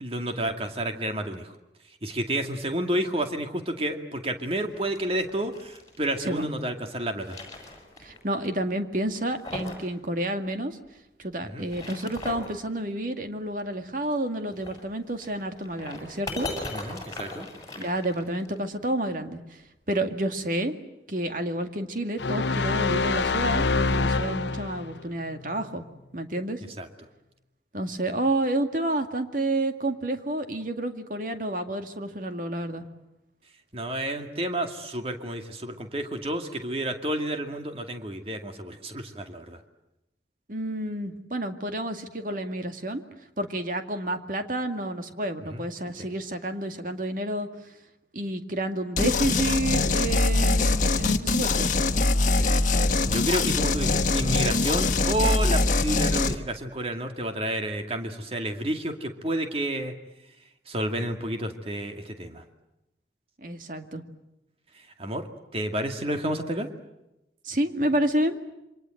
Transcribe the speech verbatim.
no, no te va a alcanzar a crear más de un hijo. Y si tienes un segundo hijo va a ser injusto que, porque al primero puede que le des todo, pero al Sí, segundo po. no te va a alcanzar la plata. No, y también piensa en que en Corea al menos, chuta, Ujú, eh, nosotros estábamos pensando en vivir en un lugar alejado donde los departamentos sean harto más grandes, ¿cierto? ujú, exacto. Ya, departamento, casa, todo más grande. Pero yo sé que al igual que en Chile, todos queremos vivir en la ciudad porque en la ciudad hay muchas más oportunidades de trabajo, ¿me entiendes? Exacto. Entonces, oh, es un tema bastante complejo y yo creo que Corea no va a poder solucionarlo, la verdad. No, es un tema súper, como dices, súper complejo. Yo, si que tuviera todo el dinero del mundo, no tengo idea cómo se podría solucionar, la verdad. Mm, bueno, podríamos decir que con la inmigración, porque ya con más plata no, no se puede, no Ujú, puedes sa- sí. seguir sacando y sacando dinero y creando un déficit que no se puede. Yo creo que, como tú dices, inmigración o la posible reunificación Corea del Norte va a traer eh, cambios sociales brigios que puede que solvenen un poquito este, este tema. Exacto. Amor, ¿te parece si lo dejamos hasta acá? Sí, me parece bien.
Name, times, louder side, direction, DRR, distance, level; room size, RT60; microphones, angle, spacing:
voice 1, 0.0-1.5 2.0-7.4 11.4-11.7 16.7-17.5 26.8-26.9 33.7-39.6 45.5-45.6 52.4-52.8 53.1-59.9 60.7-62.4 65.0-65.3 65.5-66.7, right 1 dB, 35° right, 5 dB, 2.4 m, -30 dB
sound 1, 4.7-6.5 6.9-8.2 8.4-8.5 9.1-9.9 10.1-10.2 11.5-12.6 14.5-18.6, left 2 dB, 20° left, 7.6 m, -39 dB
voice 2, 8.0-10.8 11.2-16.5 17.8-19.6 19.9-20.8 21.1-25.8 26.1-26.6 27.7-32.8 40.5-43.0 43.4-47.5 48.1-51.7 63.4-64.0 67.4-68.3, right 1 dB, 50° right, 6 dB, 2.2 m, -29 dB
sound 2, 22.2-25.0, left 3 dB, 85° left, 1.0 m, -25 dB
sound 3, 49.0-56.4, left 3 dB, 45° left, 1.4 m, -23 dB
28.0 x 25.0 x 7.9 m, 0.92 s
head